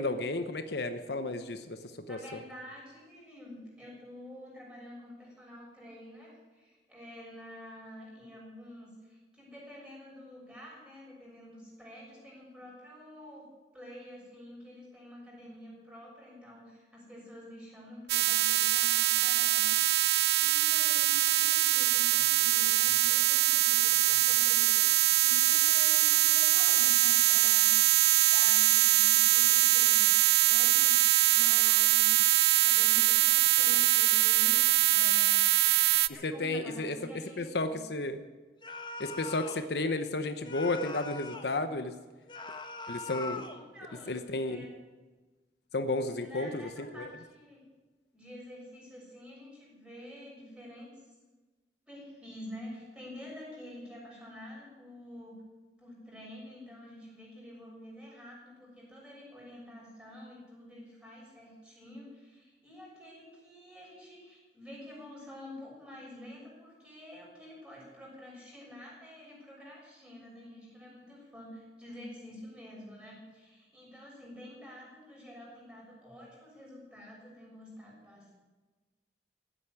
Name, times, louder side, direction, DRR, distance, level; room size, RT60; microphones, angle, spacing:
voice 1, 0.0-2.4 36.2-37.0 37.4-38.2 39.0-41.9 42.9-43.4 44.1-44.7 45.7-47.1, left 2 dB, 70° left, 9 dB, 0.9 m, -33 dB
voice 2, 2.1-13.5 13.7-28.0 28.3-35.8 36.0-37.8 43.5-44.7 46.2-47.6 48.1-51.1 51.9-55.4 55.8-78.3, left 1 dB, 5° right, -5 dB, 6.5 m, -48 dB
sound 1, 18.1-36.1, right 16 dB, 65° right, 0.4 m, -23 dB
sound 2, 38.6-39.7 40.4-41.6 42.3-43.6, left 3 dB, 25° left, 1.0 m, -41 dB
15.5 x 8.3 x 9.7 m, 1.3 s
head